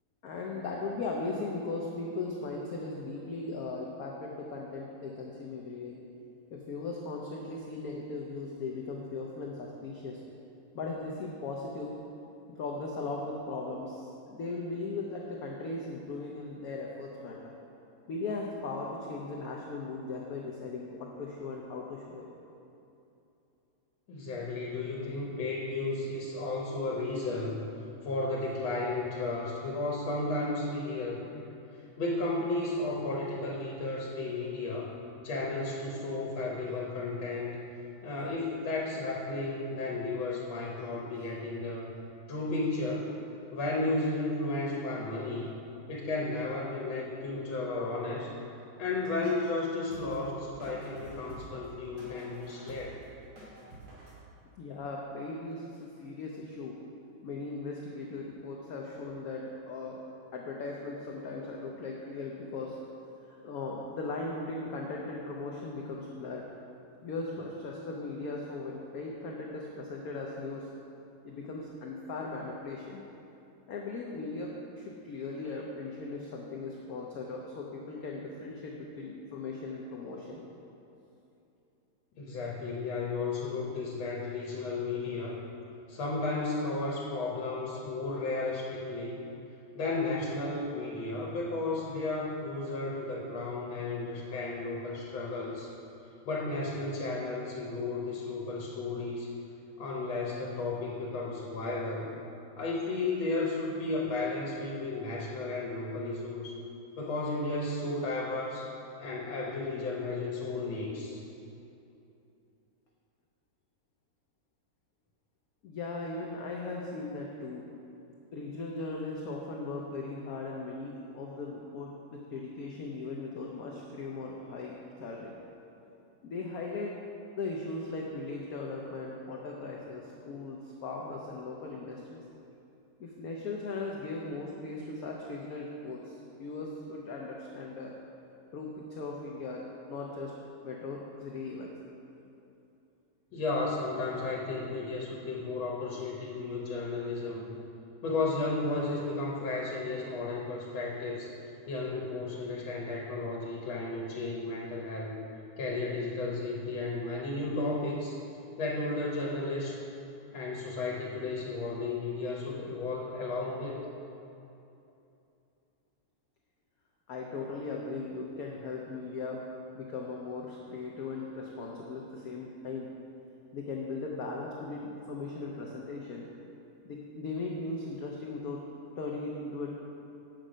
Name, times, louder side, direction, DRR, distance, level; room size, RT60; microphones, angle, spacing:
voice 1, 0.2-5.9 6.5-10.2 10.7-11.9 12.6-17.5 18.1-22.3 54.6-56.8 57.2-60.0 60.3-62.8 63.3-66.5 67.0-70.7 71.2-73.0 73.7-80.4 115.6-117.7 118.3-124.7 125.0-125.3 126.2-127.0 127.4-132.2 133.0-137.9 138.5-140.4 140.6-141.7 167.1-169.4 169.7-172.9 173.5-176.3 176.8-178.6 179.0-179.7, left 3 dB, 65° left, -1 dB, 0.9 m, -38 dB
voice 2, 24.1-27.7 28.0-31.4 32.0-34.9 35.2-37.6 38.0-41.9 42.3-43.1 43.5-45.5 45.9-48.3 48.8-53.0 82.2-85.4 85.9-89.2 89.7-95.7 96.2-99.3 99.8-102.1 102.6-106.6 107.0-108.7 109.0-111.2 143.3-147.5 148.0-151.3 151.7-155.1 155.6-158.2 158.6-159.8 160.3-163.8, left 3 dB, 85° left, -3 dB, 1.7 m, -33 dB
sound 1, 48.9-49.6 49.9-54.1, right 2 dB, 60° right, 2.5 m, -50 dB
7.6 x 6.4 x 5.0 m, 2.8 s
omnidirectional pair, 2.1 m